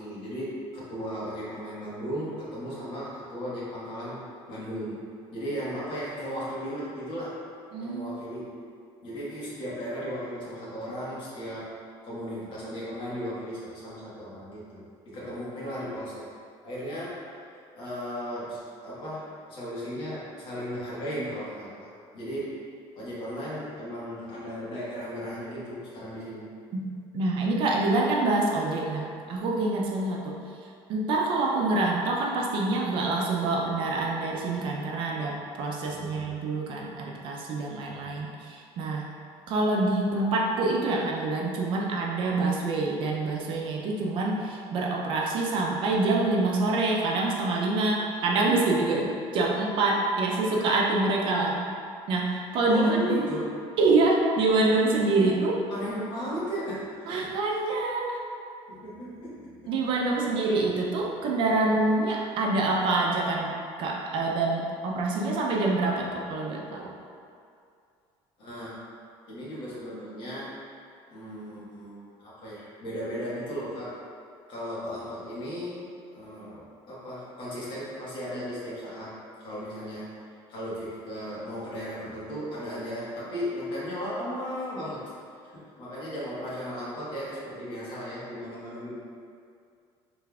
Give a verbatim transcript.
Jadi ketua Bangkai Pemain Bandung ketemu sama ketua Jack Pangkalan Bandung. Jadi yang apa ya mewakili lah gitulah, yang hmm. mewakili. Jadi di setiap daerah diwakili sama satu orang, setiap komunitas Bangkai Pemain diwakili sama satu orang gitu. Diketemuin lah di polsek. Akhirnya uh, apa solusinya saling menghargai kalau apa. Jadi ojek online emang ada daerah berani itu sekarang di sini. Nah ini Kak Dilan kan bahas ojek kan. Aku ingat sesuatu. Ntar kalau aku ngerantau kan pastinya nggak langsung bawa kendaraan dari sini kan, karena ada prosesnya dulu kan, adaptasi dan lain-lain. Nah kalau di tempatku itu ya Kak Dilan cuman ada busway, dan busway-nya itu cuman beroperasi sampai jam lima sore, kadang setengah lima, kadang bisa juga jam empat, ya sesuka hati mereka. Nah kalau di Bandung, iya di Bandung sendiri tuh di Bandung sendiri itu tuh kendaraannya ada apa aja kan Kak, uh, dan operasinya sampai jam berapa tuh kalau boleh tahu? Nah ini juga sebenarnya hmm, apa ya beda-beda gitu loh Kak. Kalau angkot ini uh, apa konsisten masih ada di setiap saat. Kalau misalnya kalau juga mau ke daerah tertentu ada aja, tapi ngetemnya lama banget. Makanya jam operasional angkot ya seperti biasa lah ya.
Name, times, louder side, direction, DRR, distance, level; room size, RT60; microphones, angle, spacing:
voice 1, 0.0-4.2 4.5-7.5 7.8-8.6 9.0-11.8 12.0-16.3 16.6-17.3 17.7-22.6 22.9-26.5 35.8-36.3 37.9-38.1 52.7-53.6 55.1-55.3 55.7-57.3 58.7-59.7 60.4-60.5 68.4-68.8 69.3-70.6 71.1-74.0 74.5-80.1 80.5-85.1 85.5-88.9, equal, 45° left, -9 dB, 1.4 m, -36 dB
voice 2, 7.7-8.1 26.7-30.3 30.9-39.1 39.5-51.6 52.1-53.2 53.8-55.6 57.1-58.2 59.7-63.5 63.8-66.9, right 2 dB, 50° right, -1 dB, 0.5 m, -26 dB
5.0 x 3.3 x 2.4 m, 2.4 s
cardioid pair, 160°, 11 cm